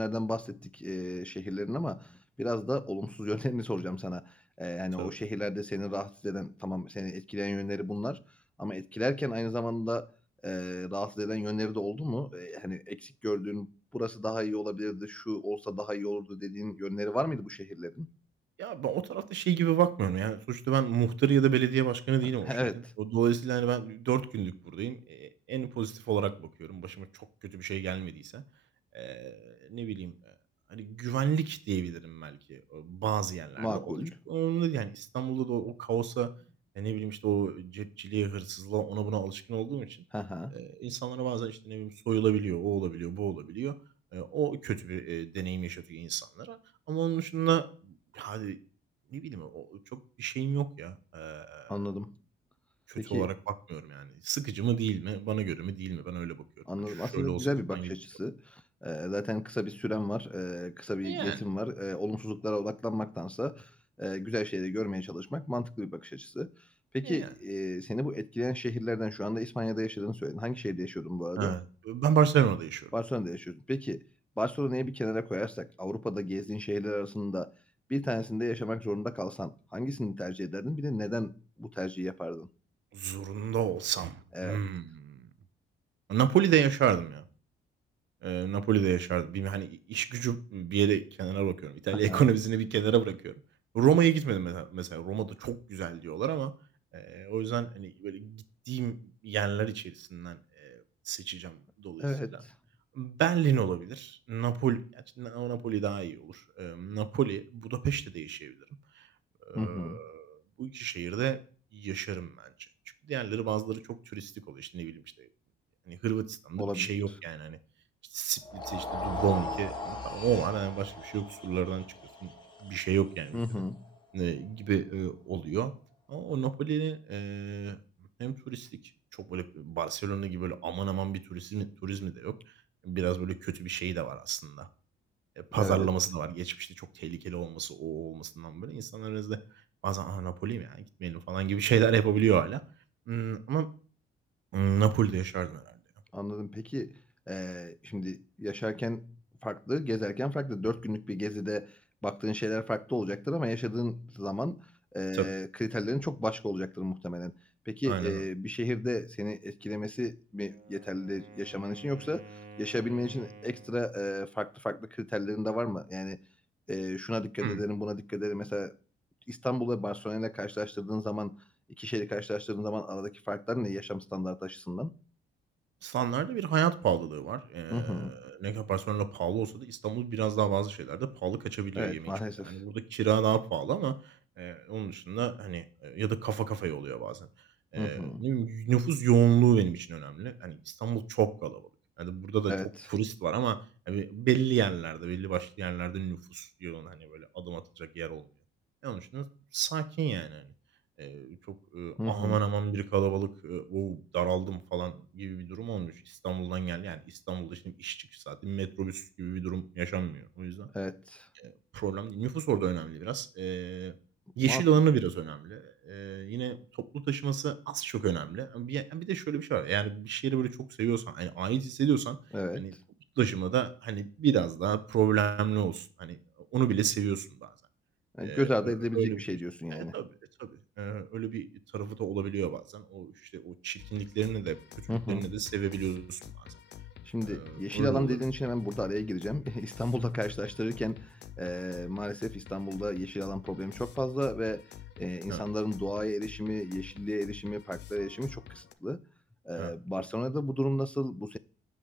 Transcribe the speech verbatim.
Nerden bahsettik, eee, şehirlerin ama biraz da olumsuz yönlerini soracağım sana. Eee, hani, o Tabii. şehirlerde seni rahatsız eden, tamam, seni etkileyen yönleri bunlar ama etkilerken aynı zamanda, eee, rahatsız eden yönleri de oldu mu? Eee, hani, eksik gördüğün, "Burası daha iyi olabilirdi, şu olsa daha iyi olurdu." dediğin yönleri var mıydı bu şehirlerin? Ya, ben o tarafta şey gibi bakmıyorum ya, sonuçta ben muhtarı ya da belediye başkanı değilim o şehrin. Evet. O dolayısıyla, hani, ben dört günlük buradayım. Eee, en pozitif olarak bakıyorum. Başıma çok kötü bir şey gelmediyse. Eee, ne bileyim, eee, hani, güvenlik diyebilirim belki, eee, bazı yerlerde. O da Makul. çok önemli değil. Yani, İstanbul'da da o kaosa, ya, ne bileyim, işte, o cepçiliğe, hırsızlığa, ona buna alışkın olduğum için, He he. eee, insanlara bazen, işte, ne bileyim, soyulabiliyor, o olabiliyor, bu olabiliyor. Eee, o kötü bir, eee, deneyim yaşatıyor insanlara ama onun dışında, hadi, ne bileyim, o çok bir şeyim yok ya. Eee, Anladım. kötü Peki. olarak bakmıyorum yani. Sıkıcı mı, değil mi? Bana göre mi, değil mi? Ben öyle bakıyorum. Hani, Anladım. Aslında şöyle olsa güzel bir şuradan bakış gideceğim. açısı. Eee, zaten kısa bir süren var, eee, kısa bir Yani. yetin var. Eee, olumsuzluklara odaklanmaktansa, eee, güzel şeyleri görmeye çalışmak mantıklı bir bakış açısı. Peki, Yani. eee, seni bu etkileyen şehirlerden şu anda İspanya'da yaşadığını söyledin. Hangi şehirde yaşıyordun bu arada? Evet. Ben Barcelona'da yaşıyorum. Barcelona'da yaşıyordun. Peki, Barcelona'yı bir kenara koyarsak Avrupa'da gezdiğin şehirler arasında bir tanesinde yaşamak zorunda kalsan hangisini tercih ederdin? Bir de neden bu tercihi yapardın? Zorunda olsam. Evet. Hımm. Napoli'de yaşardım ya. Eee, Napoli'de yaşardım. Bir, hani, iş gücü bir yere kenara bakıyorum. He İtalya he. ekonomisini bir kenara bırakıyorum. Roma'ya gitmedim mesela mesela. Roma da çok güzel diyorlar ama, eee, o yüzden, hani, böyle gittiğim yerler içerisinden, eee, seçeceğim dolayısıyla. Evet. Berlin olabilir. Napoli, gerçi Na Napoli daha iyi olur. Emm, Napoli, Budapeşte'de yaşayabilirim. Eee, Hı hı. bu iki şehirde yaşarım bence. Çünkü diğerleri bazıları çok turistik oluyor. İşte, ne bileyim, işte, hani, Hırvatistan'da bir şey yok Olabilir. yani, hani. İşte, Split'i, işte, Dubrovnik'i, tamam o var, hani, başka bir şey yok. Surlardan çıkıyorsun. Bir şey yok yani Hı ülkede, hı. eee, gibi, eee, oluyor. Ama o Napoli'nin, eee, hem turistik, çok böyle Barcelona gibi böyle aman aman bir turizmi turizmi de yok. Biraz böyle kötü bir şeyi de var aslında. Eee, Evet. pazarlaması da var. Geçmişte çok tehlikeli olması, o olmasından böyle insanlar biraz da bazen, "A, Napoli mi ya, gitmeyelim." falan gibi şeyler yapabiliyor hâlâ. Imm, ama, ımm, Napoli'de yaşardım herhâlde ya. Anladım. Peki, eee, şimdi yaşarken farklı, gezerken farklı. dört günlük bir gezide baktığın şeyler farklı olacaktır ama yaşadığın zaman, Tabii. eee, kriterlerin çok başka olacaktır muhtemelen. Peki, Aynen öyle. eee, bir şehirde seni etkilemesi mi yeterli yaşaman için yoksa yaşayabilmen için ekstra, eee, farklı farklı kriterlerin de var mı? Yani, eee, şuna dikkat Hımm. ederim, buna dikkat ederim. Mesela İstanbul ve Barcelona'yla karşılaştırdığın zaman, iki şehri karşılaştırdığın zaman aradaki farklar ne yaşam standartı açısından? Standartta bir hayat pahalılığı var. Eee, Hı hı. ne kadar Barcelona pahalı olsa da İstanbul biraz daha bazı şeylerde pahalı kaçabiliyor Evet, yeme içmede. Hani, maalesef. burada kira daha pahalı ama, eee, onun dışında, hani, eee, ya da kafa kafaya oluyor bazen. Hı Eee, hı. ne bileyim, nüfus yoğunluğu benim için önemli. Hani, İstanbul çok kalabalık. Hani, burada da çok Evet. turist var ama, hani, belli yerlerde, belli başlı yerlerde nüfus yoğun. Hani, böyle adım atacak yer olmuyor. E, onun dışında sakin yani, hani. Eee, çok, ııı, Hı aman hı. aman bir kalabalık, ııı, "O, daraldım." falan gibi bir durum olmuyor. İstanbul'dan gel yani İstanbul'da şimdi iş çıkış saati metrobüs gibi bir durum yaşanmıyor. O yüzden, Evet. eee, problem değil. Nüfus orada önemli biraz. Eee, yeşil Makul. alanı biraz önemli. Eee, yine toplu taşıması az çok önemli. Bir ye bir de şöyle bir şey var. Eğer bir şehri böyle çok seviyorsan, hani, ait hissediyorsan, hani, Evet. toplu taşımada, hani, biraz daha problemli olsun. Hani, onu bile seviyorsun bazen. Hani, göz Eee, ardı edilebilecek öyle bir bir şey diyorsun E, yani. tabii, e, tabii. Eee, öyle bir tarafı da olabiliyor bazen. O, işte, o çirkinliklerini de Hı hı. kötülüklerini de sevebiliyorsun bazen. Şimdi Eee, yeşil öyle alan dediğin olabiliyor. için hemen burada araya gireceğim. İstanbul'la karşılaştırırken, eee, maalesef İstanbul'da yeşil alan problemi çok fazla ve, eee, Evet, insanların doğaya erişimi, yeşilliğe erişimi, parklara erişimi çok kısıtlı. Eee, evet. Barcelona'da bu durum nasıl? Bu se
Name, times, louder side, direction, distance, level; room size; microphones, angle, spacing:
voice 1, 0.0-8.2 8.6-10.1 10.4-18.1 22.5-22.9 33.6-34.2 40.1-40.6 51.7-52.1 53.0-53.3 56.7-63.7 64.0-66.5 66.9-71.6 72.9-74.0 74.4-77.5 77.9-82.5 84.3-84.6 91.9-92.2 102.0-102.5 109.5-110.0 116.6-116.9 123.3-123.8 135.5-135.9 146.1-147.0 147.3-149.1 149.4-154.6 154.9-157.3 157.7-166.2 166.7-168.7 169.3-171.4 171.8-174.9 177.7-178.2 181.8-182.6 187.8-188.2 192.5-192.7 202.0-202.4 210.7-211.3 214.4-214.6 222.3-222.6 228.2-229.9 234.9-235.3 237.1-244.6 245.0-249.0 249.5-251.4, left 1 dB, 5° left, 0.3 m, -33 dB
voice 2, 18.6-22.7 23.0-27.1 27.4-28.4 28.9-30.1 30.7-36.3 36.8-40.0 40.5-43.7 44.1-46.6 46.9-48.6 49.1-51.8 52.9-56.4 56.8-57.9 61.0-61.4 67.0-67.3 71.4-72.9 82.9-85.3 86.1-87.2 88.2-93.3 93.7-96.5 96.9-99.0 99.2-102.1 102.9-108.5 109.0-109.1 109.5-111.4 111.7-112.5 113.1-113.8 114.1-115.3 115.9-117.6 118.1-121.8 122.2-122.3 122.6-123.6 124.1-125.7 126.1-127.8 128.2-128.7 129.3-132.3 132.8-134.7 135.4-139.4 139.8-142.6 143.1-143.7 144.5-145.7 155.1-155.3 157.9-158.2 167.4-167.6 175.8-182.1 182.4-187.3 187.7-191.6 192.0-192.5 192.9-193.6 193.9-198.2 198.8-199.3 199.5-200.4 201.0-210.7 211.4-213.9 214.4-216.6 216.9-220.5 220.8-222.2 222.6-222.7 223.2-226.2 226.5-227.5 228.2-229.2 229.7-230.1 230.4-230.5 230.8-231.5 231.7-234.6 234.9-236.2 237.2-238.2 245.3-245.5 249.6-249.7, right 9 dB, 65° right, 0.7 m, -31 dB
sound 1, 118.4-124.7, left 3 dB, 25° left, 1.2 m, -39 dB
Wind instrument woodwind instrument, 160.4-163.9, right 4 dB, 40° right, 1.0 m, -50 dB
sound 2, 233.8-248.7, left 11 dB, 60° left, 0.5 m, -48 dB
5.9 x 5.5 x 3.2 m
cardioid pair, 90°, 20 cm